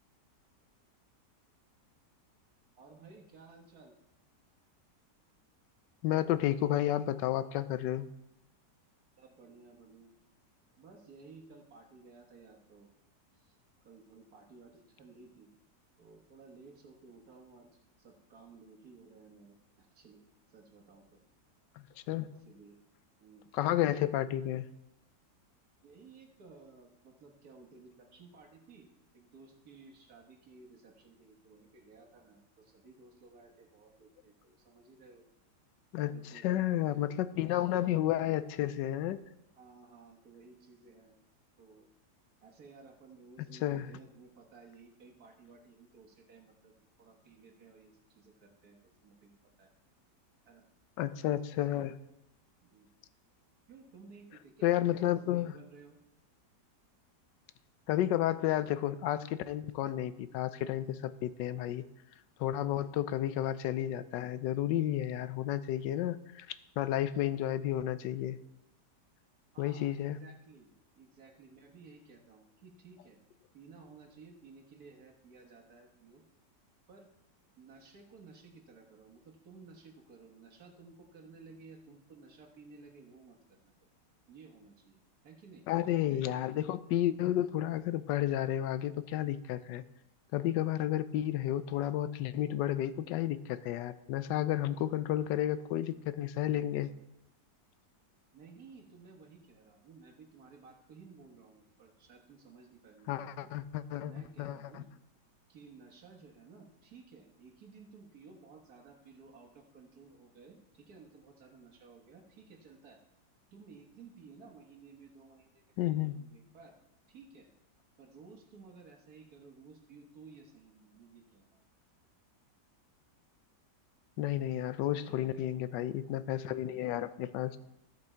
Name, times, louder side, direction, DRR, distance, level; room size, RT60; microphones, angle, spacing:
voice 1, 2.8-3.9 9.2-10.1 10.7-12.9 13.3-13.6 13.8-15.5 16.0-20.2 20.5-21.2 22.3-22.8 23.2-23.5 25.8-28.9 29.1-35.2 36.1-37.6 39.5-41.1 41.6-41.9 42.4-46.7 47.0-49.7 50.5-50.6 51.5-51.8 52.6-52.9 53.7-56.0 67.2-67.4 69.5-73.2 73.5-76.2 76.9-77.1 77.6-83.7 84.3-85.7 86.1-86.5 98.3-103.5 104.0-104.9 105.5-113.0 113.5-116.7 117.1-117.5 118.0-121.6 124.8-125.5, right 4 dB, 60° right, 1 dB, 1.9 m, -56 dB
voice 2, 6.0-8.1 22.1-22.3 23.5-24.7 35.9-36.1 36.4-39.2 43.6-43.9 51.0-51.9 54.6-55.5 57.9-61.8 62.4-66.5 66.8-68.4 69.6-70.2 85.7-89.8 90.3-96.9 103.1-104.1 104.4-104.8 115.8-116.2 124.2-127.6, left 12 dB, 90° left, 14 dB, 1.2 m, -31 dB
14.5 x 6.1 x 4.4 m, 0.86 s
omnidirectional pair, 1.9 m